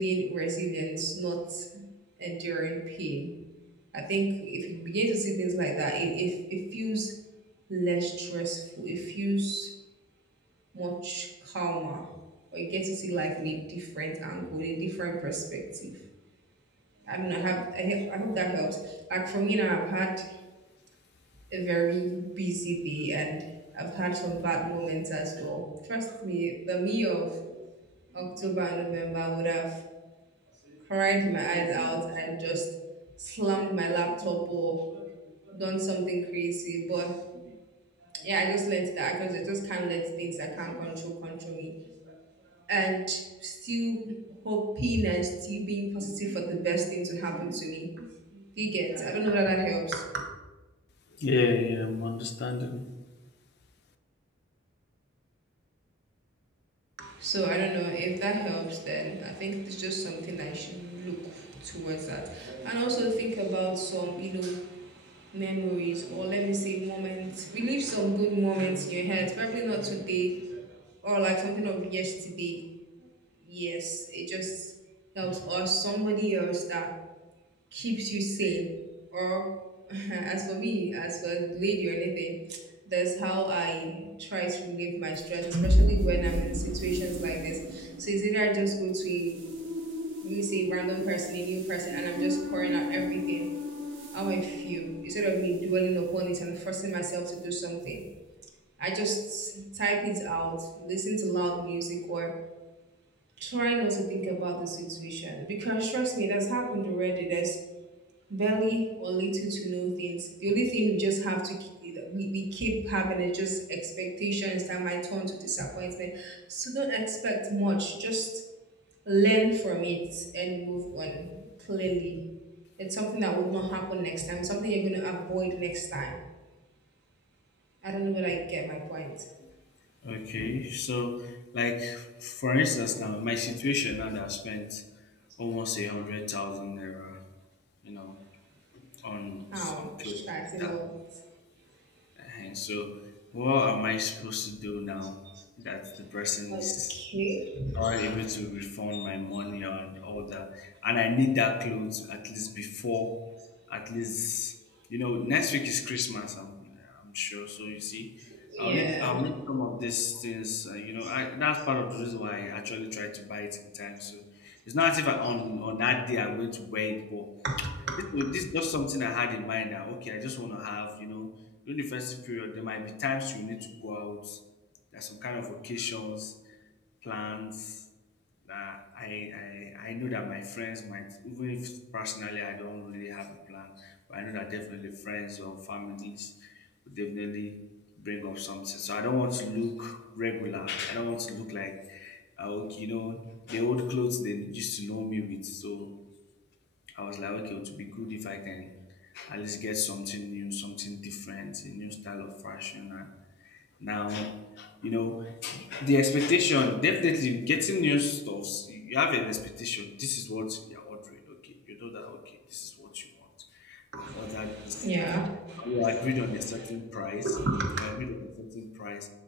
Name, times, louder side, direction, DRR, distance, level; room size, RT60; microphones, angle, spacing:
voice 1, 0.0-1.9 2.2-3.3 3.9-7.1 7.7-9.7 10.7-12.0 12.5-15.9 17.0-20.4 21.5-23.4 23.7-25.6 25.9-27.5 28.1-29.8 30.6-32.6 33.2-37.5 38.0-41.7 42.0-42.2 42.7-44.2 44.4-48.1 48.3-50.2 57.0-70.8 71.0-72.6 73.4-74.7 75.1-76.9 77.7-78.7 79.1-79.5 79.9-82.6 82.9-89.4 90.2-93.4 94.1-98.0 98.8-102.3 103.4-107.6 108.3-118.3 119.1-122.2 122.8-126.2 127.8-129.3 139.5-140.9 146.5-147.8 150.1-150.2 158.5-159.2 161.0-161.1 167.4-167.9 213.9-215.7 216.9-217.9, right 3 dB, 55° right, 1 dB, 1.0 m, -31 dB
voice 2, 51.2-52.9 130.0-134.8 135.4-137.2 137.8-138.1 139.0-140.2 140.6-140.8 142.2-143.0 143.3-145.2 145.6-147.0 147.7-153.2 153.7-154.5 154.9-158.3 158.6-167.3 167.6-167.7 168.1-171.3 171.7-174.4 174.9-176.3 177.0-177.8 178.5-187.6 188.0-195.9 196.9-198.7 199.1-203.1 203.4-213.3 213.5-215.0 215.6-217.3 217.7-219.1, left 4 dB, 55° left, 7 dB, 0.5 m, -32 dB
sound 1, 85.1-95.6, equal, 80° right, 1.3 m, -31 dB
11.0 x 3.7 x 2.7 m, 1.2 s
head